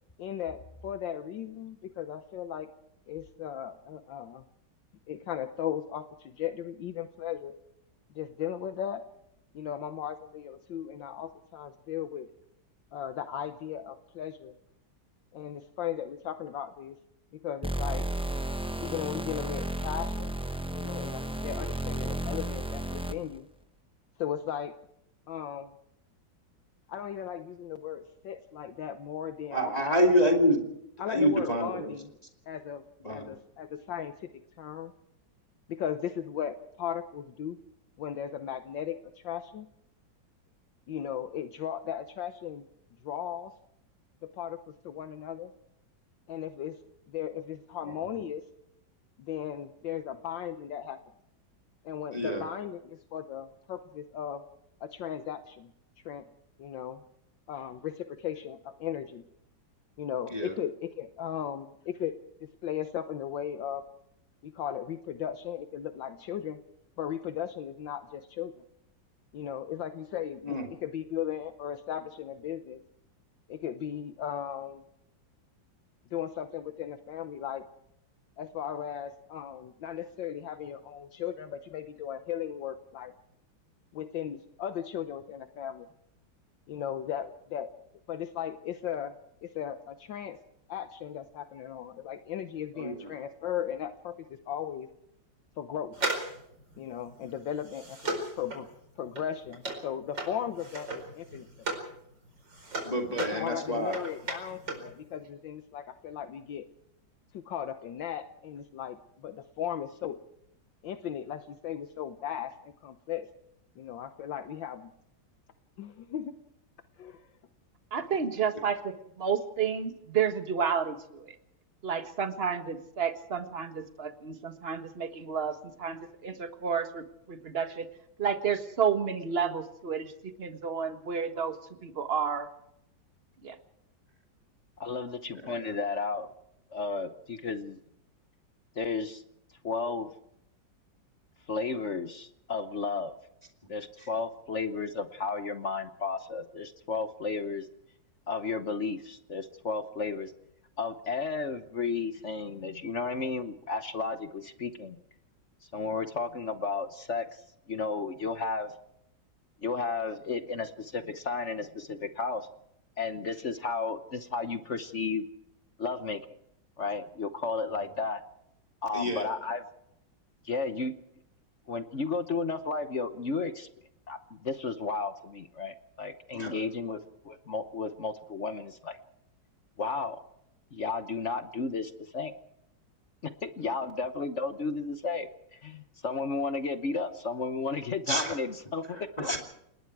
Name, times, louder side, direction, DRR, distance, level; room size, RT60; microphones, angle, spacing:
voice 1, 0.2-2.7 3.1-4.4 5.1-7.5 8.1-9.0 9.5-12.3 12.9-14.5 15.3-17.0 17.3-18.0 18.8-20.3 20.7-23.5 24.2-24.7 25.3-25.8 26.9-30.1 31.0-32.1 32.5-32.8 33.1-34.3 34.6-34.9 35.7-37.6 38.0-39.7 40.9-42.7 43.0-43.5 44.2-45.5 46.3-46.8 47.1-48.4 49.2-51.0 51.8-54.4 54.8-55.7 56.0-56.3 56.6-57.0 57.5-59.2 60.0-62.1 62.6-63.8 64.4-66.6 67.0-68.6 69.3-72.8 73.5-74.8 76.1-77.6 78.4-83.1 83.9-85.9 86.7-87.7 88.1-89.1 89.4-90.4 90.7-94.9 95.6-96.0 96.8-98.7 99.0-101.5 103.2-106.7 107.3-110.2 110.8-113.3 113.8-114.9 115.8-116.3 117.0-117.3, left 10 dB, 75° left, 9 dB, 1.6 m, -36 dB
sound 1, 17.6-23.4, right 1 dB, 5° right, 0.4 m, -33 dB
voice 2, 29.5-30.7 31.1-31.9 33.0-33.3 47.8-48.0 52.1-52.5 60.3-60.5 70.4-70.7 92.7-93.1 102.8-103.9 135.6-135.8 144.0-144.1 168.9-169.3 176.3-176.6 188.1-188.4 189.2-189.4, equal, 20° left, 1 dB, 2.7 m, -27 dB
sound 2, 95.9-101.9 102.3-104.9 105.2-105.3, right 2 dB, 65° right, 5.4 m, -36 dB
voice 3, 117.9-121.3 121.8-127.9 128.2-131.6 131.8-132.5 133.4-133.6, right 7 dB, 35° right, 8 dB, 1.7 m, -31 dB
voice 4, 134.8-136.3 136.7-137.8 138.8-139.2 139.6-140.1 141.5-143.1 143.7-147.7 148.3-150.3 150.8-155.0 155.7-157.4 157.7-158.7 159.6-162.5 163.0-165.3 165.8-166.4 166.8-168.2 168.8-169.6 170.4-170.9 171.7-173.7 174.1-177.0 177.2-179.0 179.8-180.2 180.7-182.3 183.4-189.3, left 4 dB, 45° left, 10 dB, 1.1 m, -33 dB
29.5 x 19.0 x 4.7 m, 0.78 s
omnidirectional pair, 2.1 m